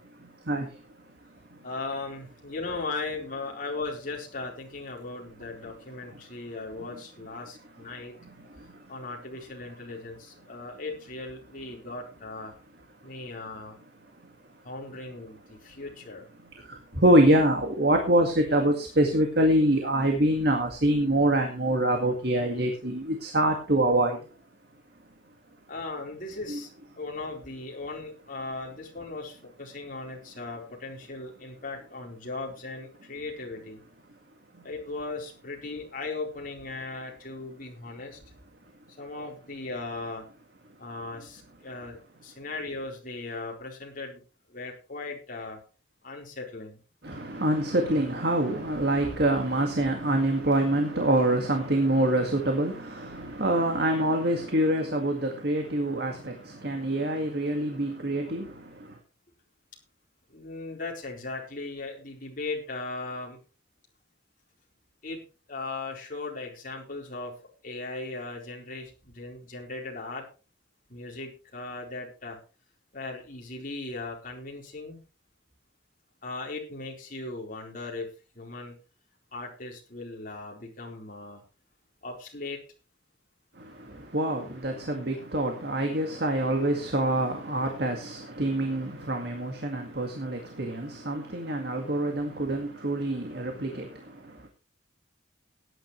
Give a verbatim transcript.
Hi. Um, you know, I uh, I was just uh, thinking about that documentary I watched last night on artificial intelligence. Uh, it really got uh, me uh, pondering the future. Oh, yeah. What was it about specifically? I've been uh, seeing more and more about A I lately. It's hard to avoid. Um, this is one of the one. Uh, this one was focusing on its uh, potential impact on jobs and creativity. It was pretty eye-opening, uh, to be honest. Some of the uh, uh, s- uh, scenarios they uh, presented were quite uh, unsettling. Unsettling how? Like uh, mass un- unemployment or something more uh, suitable? Uh, I'm always curious about the creative aspects. Can A I really be creative? Mm, that's exactly uh, the debate. Um, it uh, showed examples of A I uh, genera- gen- generated art, music uh, that uh, were easily uh, convincing. Uh, it makes you wonder if human artists will uh, become uh, obsolete. Wow, that's a big thought. I guess I always saw art as stemming from emotion and personal experience, something an algorithm couldn't truly replicate.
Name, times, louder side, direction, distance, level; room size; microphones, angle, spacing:
voice 1, 0.2-1.6 6.1-6.2 6.8-7.3 8.0-9.0 13.0-13.1 14.2-14.4 15.7-15.8 16.4-24.3 26.5-26.6 34.5-34.7 47.0-59.0 83.6-94.5, right 1 dB, 55° right, 2.0 m, -26 dB
voice 2, 1.6-8.2 8.9-12.5 13.0-13.8 14.6-16.2 25.7-33.8 34.6-38.2 39.0-40.3 40.8-44.2 44.5-45.6 46.0-46.8 60.3-63.4 65.0-65.2 65.5-67.3 67.6-70.3 70.9-72.4 72.9-75.0 76.2-78.1 78.3-78.8 79.3-81.4 82.0-82.6, left 3 dB, 45° left, 4.3 m, -38 dB
17.5 x 10.0 x 3.2 m
head